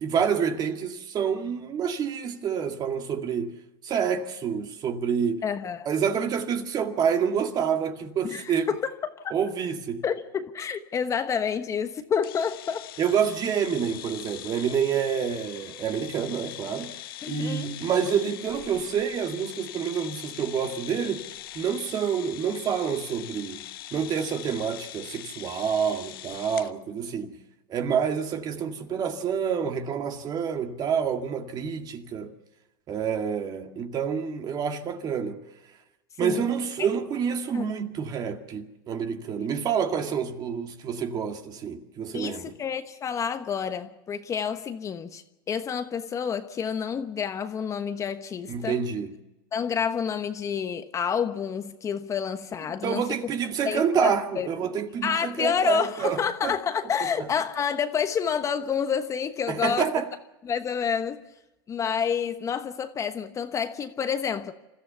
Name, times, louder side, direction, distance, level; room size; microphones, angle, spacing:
voice 1, 0.0-3.5 3.8-5.4 5.9-8.7 9.3-10.0 13.0-16.9 17.3-21.3 21.5-23.6 23.9-27.4 27.7-32.3 32.9-35.4 36.2-42.5 48.5-49.2 52.8-56.5 59.5-60.1, right 7 dB, 35° right, 2.1 m, -28 dB
voice 2, 5.4-5.9 8.2-8.9 9.2-9.3 10.0-12.9 17.2-17.7 36.2-36.4 36.8-36.9 37.5-37.7 42.1-48.8 49.5-53.0 53.6-54.5 55.0-59.9 60.4-61.2 61.7-64.5, left 7 dB, 25° left, 1.1 m, -29 dB
sound 1, 12.2-26.7, left 13 dB, 75° left, 1.1 m, -42 dB
27.5 x 14.0 x 7.0 m
hypercardioid pair, 115°, 12 cm